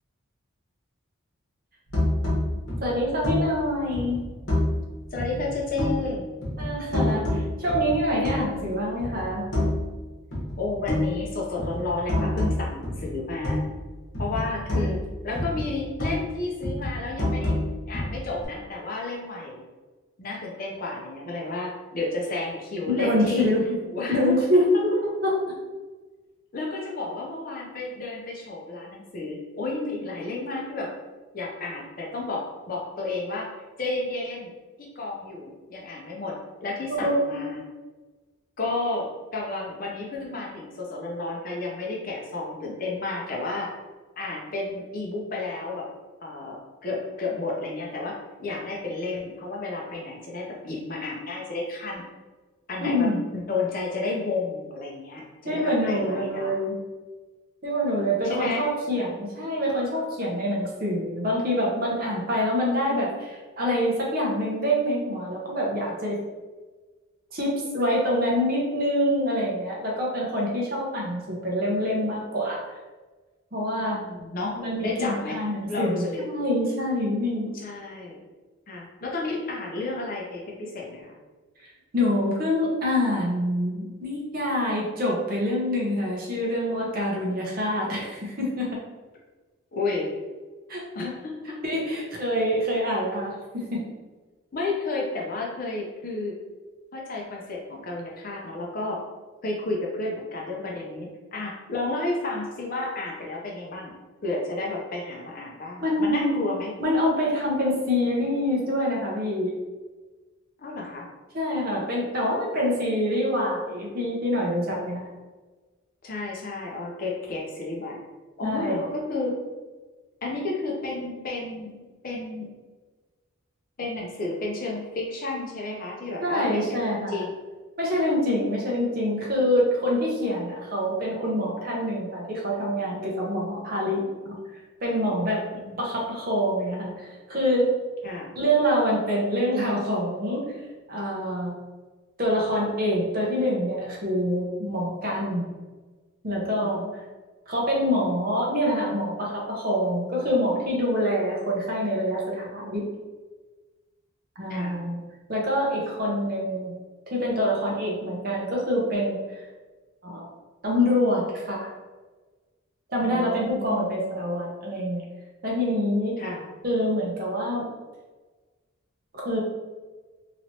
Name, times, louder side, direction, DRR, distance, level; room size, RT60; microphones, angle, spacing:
sound 1, 1.9-4.8 5.1-6.1 6.4-8.7 9.0-10.0 10.3-13.9 14.1-16.3 16.6-18.4, left 1 dB, 65° left, 1.2 m, -28 dB
voice 1, 2.8-4.2 6.6-9.4 14.7-15.0 22.9-23.8 24.1-25.3 37.0-37.5 52.8-53.2 55.5-56.8 57.6-66.2 67.3-72.6 73.5-74.0 74.6-77.5 81.9-88.8 90.7-91.1 91.6-93.8 105.8-106.4 106.8-109.5 111.3-115.1 118.4-118.8 126.2-127.2 127.8-134.3 134.8-135.4 135.8-137.7 138.4-140.4 140.9-141.6 142.2-145.5 146.2-146.8 147.5-152.8 154.4-155.0 155.3-156.7 157.1-159.2 160.0-160.3 160.6-161.7 162.9-165.0 165.4-166.1 166.6-167.7 169.1-169.4, equal, 45° right, -3 dB, 0.8 m, -25 dB
voice 2, 5.1-6.3 10.6-13.6 14.2-15.0 15.2-17.6 17.9-19.6 20.2-23.5 23.9-25.0 26.5-30.9 31.3-33.5 33.8-34.5 34.8-37.6 38.6-43.7 44.2-45.9 46.2-52.0 52.7-53.1 53.3-56.6 58.2-58.7 73.8-75.4 75.7-76.2 77.5-78.2 78.7-81.2 89.7-90.1 90.9-91.6 94.5-96.4 96.9-99.0 99.4-103.9 104.2-106.7 110.6-111.1 116.0-118.0 118.4-119.4 120.2-121.7 122.0-122.5 123.8-127.3 135.5-135.8 138.0-138.3 146.7-146.9 154.5-154.8 163.0-163.9 166.2-166.5, left 2 dB, 45° left, -2 dB, 0.6 m, -32 dB
3.0 x 3.0 x 2.8 m, 1.3 s
head